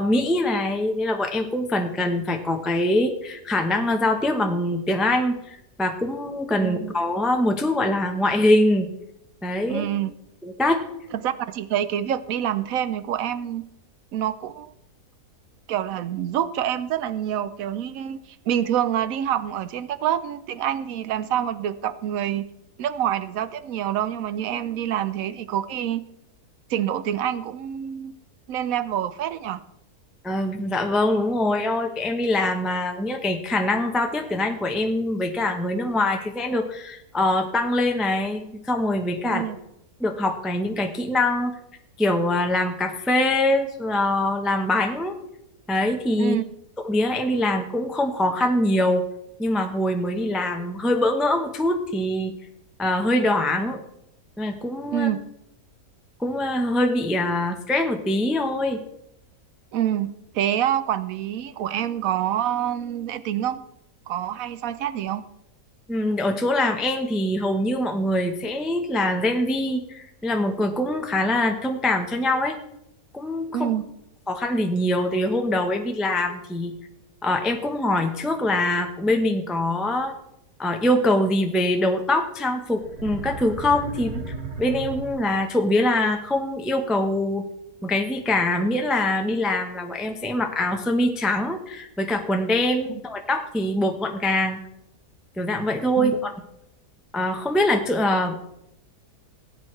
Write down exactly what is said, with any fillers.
Mỹ này, nên là bọn em cũng phần cần phải có cái khả năng là giao tiếp bằng tiếng Anh, và cũng cần Ừ. có một chút gọi là ngoại hình đấy, Ừ. tính cách. Thật ra là chị thấy cái việc đi làm thêm đấy của em nó cũng kiểu là giúp cho em rất là nhiều, kiểu như bình thường là đi học ở trên các lớp tiếng Anh thì làm sao mà được gặp người nước ngoài được giao tiếp nhiều đâu, nhưng mà như em đi làm thế thì có khi trình độ tiếng Anh cũng lên level phết đấy nhở. À, dạ vâng đúng rồi, ôi cái em đi làm mà nghĩa là cái khả năng giao tiếp tiếng Anh của em với cả người nước ngoài thì sẽ được ờ, tăng lên này, xong rồi với cả Ừ. được học cái những cái kỹ năng kiểu à, làm cà phê, ờ, làm bánh đấy, thì Ừ. trộm vía là em đi làm cũng không khó khăn nhiều, nhưng mà hồi mới đi làm hơi bỡ ngỡ một chút thì ờ, hơi đoảng. Nên là cũng Ừ. cũng ờ, hơi bị ờ, stress một tí thôi. Ừ. Thế ờ, quản lý của em có dễ tính không, có hay soi xét gì không? Ừ, ở chỗ làm em thì hầu như mọi người sẽ là Gen Z, nên là một người cũng khá là thông cảm cho nhau ấy, cũng không Ừ. khó khăn gì nhiều. Thì hôm đầu em đi làm thì ờ, em cũng hỏi trước là bên mình có ờ, yêu cầu gì về đầu tóc trang phục ừ, các thứ không, thì bên em là trộm vía là không yêu cầu một cái gì cả, miễn là đi làm là bọn em sẽ mặc áo sơ mi trắng với cả quần đen, xong rồi tóc thì buộc gọn gàng kiểu dạng vậy thôi. Ừ. Còn à, không biết là chỗ- à,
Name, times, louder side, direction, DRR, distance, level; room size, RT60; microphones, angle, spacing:
voice 1, 0.0-8.9 9.4-9.9 10.4-10.9 30.2-39.4 40.0-41.5 42.0-45.2 45.7-46.4 46.8-49.1 49.4-52.3 52.8-53.8 54.4-55.1 56.2-58.8 65.9-72.6 73.1-73.7 74.3-76.7 77.2-80.1 80.6-84.2 84.6-87.4 87.8-94.6 95.4-96.3 97.1-98.4, left 1 dB, ahead, 4 dB, 0.5 m, -23 dB
voice 2, 6.6-6.9 9.7-10.1 11.1-13.6 14.1-14.7 15.7-18.2 18.5-22.4 22.8-26.0 26.7-28.1 28.5-29.6 39.2-39.6 46.2-46.4 54.9-55.2 59.7-63.6 64.1-65.2 73.5-73.8 96.0-96.1, right 10 dB, 70° right, 14 dB, 0.9 m, -26 dB
sound 1, 82.7-85.5, right 3 dB, 50° right, 1.9 m, -35 dB
18.0 x 8.4 x 3.2 m, 0.82 s
omnidirectional pair, 1.7 m